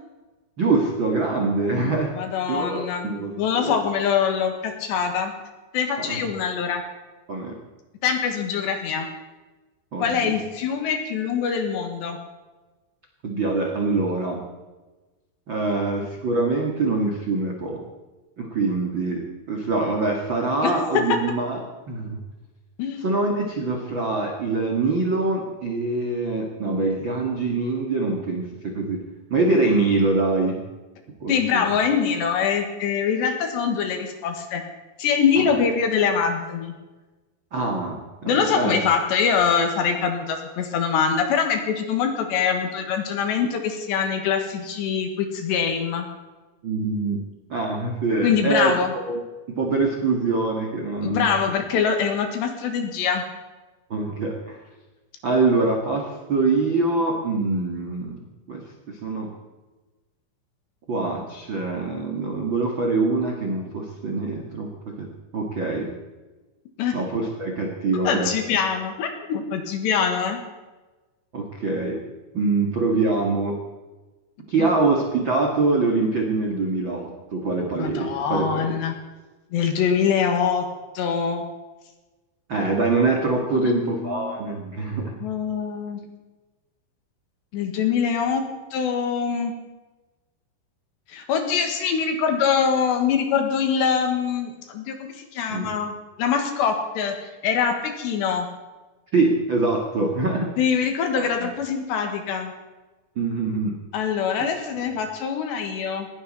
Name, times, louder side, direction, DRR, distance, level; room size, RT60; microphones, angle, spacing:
voice 1, 0.6-2.1 2.5-3.8 6.0-6.2 7.3-7.6 9.9-10.3 13.2-14.4 15.5-17.8 18.4-21.6 21.9-22.2 23.0-29.0 29.3-30.6 31.2-31.7 35.4-35.5 37.5-38.8 46.6-47.2 47.5-48.8 49.1-49.2 49.5-51.3 53.9-54.6 55.2-58.2 58.5-58.6 58.9-59.3 60.9-65.9 66.9-68.3 71.3-72.0 72.3-73.6 74.5-78.8 82.5-85.1 95.5-95.7 99.1-100.5 101.2-101.3 103.1-103.8, right 3 dB, 80° right, 1 dB, 1.0 m, -24 dB
voice 2, 2.2-5.3 5.7-6.8 8.0-9.1 10.0-12.2 20.6-21.2 22.8-23.0 31.3-34.6 35.0-36.7 38.3-46.1 48.2-48.9 51.0-53.2 66.8-67.0 68.0-70.4 77.8-79.0 79.5-80.7 81.0-81.4 83.5-84.4 85.2-86.0 87.5-88.4 88.7-89.5 91.1-98.5 100.6-102.5 103.9-106.1, left 6 dB, 65° left, 5 dB, 3.7 m, -24 dB
19.5 x 16.5 x 4.3 m, 1.2 s
omnidirectional pair, 5.8 m